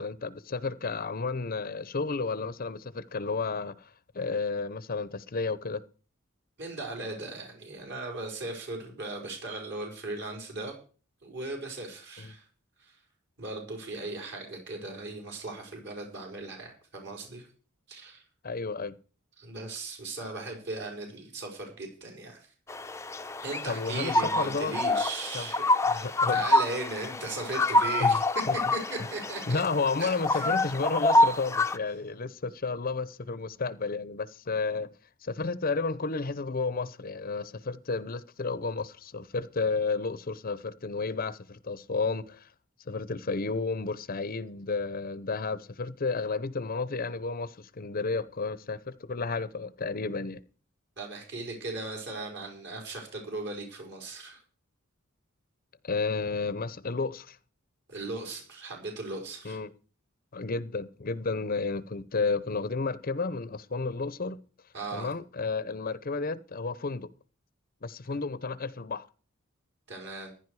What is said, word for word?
انت بتسافر كعموما شغل ولا مثلا بتسافر كاللي هو آه، مثلا تسلية وكده؟ من ده على ده يعني انا بسافر ب- بشتغل اللي هو الفريلانس ده وبسافر مم. برضه في اي حاجة كده اي مصلحة في البلد بعملها يعني فاهم قصدي. ايوه ايوه. بس بس انا بحب يعني السفر جدا يعني. انت طب وهل احكيلي ما السفر دوت قلتليش. كم؟ تعالى هنا انت سافرت فين؟ لا هو عموما أنا ما سافرتش بره مصر خالص يعني، لسه ان شاء الله بس في المستقبل يعني. بس آه، سافرت تقريبا كل الحتت جوه مصر يعني. انا سافرت بلاد كتير قوي جوه مصر، سافرت آه، الاقصر، سافرت نويبع، سافرت اسوان، سافرت الفيوم، بورسعيد، آه، دهب، سافرت اغلبيه المناطق يعني جوه مصر، اسكندريه، القاهره، سافرت كل حاجه تقريبا يعني. طب احكي لي كده مثلا عن افشخ تجربة ليك في مصر. آه، مثلا الاقصر. الاقصر حبيت الاقصر. مم. جدا جدا يعني. كنت كنا واخدين مركبة من أسوان للأقصر. اه تمام. آه، المركبة ديت هو فندق، بس فندق متنقل في البحر. تمام.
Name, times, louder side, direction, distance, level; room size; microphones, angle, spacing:
voice 1, 0.0-5.8 12.2-12.3 18.4-18.9 23.7-24.8 25.3-25.5 25.9-26.4 28.0-28.2 28.5-28.6 29.5-34.9 35.2-42.4 42.9-50.4 55.8-57.4 59.4-59.7 60.3-64.4 64.9-67.1 67.8-69.1, left 4 dB, 45° left, 0.7 m, -32 dB
voice 2, 6.6-10.7 11.2-12.4 12.8-12.9 13.4-17.5 17.9-18.2 19.4-22.5 23.4-28.2 28.7-29.6 30.0-30.5 51.0-54.4 57.9-59.6 64.7-65.1 69.9-70.3, right 2 dB, 55° right, 4.7 m, -38 dB
sound 1, 22.7-31.8, left 2 dB, 15° left, 0.6 m, -27 dB
15.5 x 10.5 x 4.8 m
head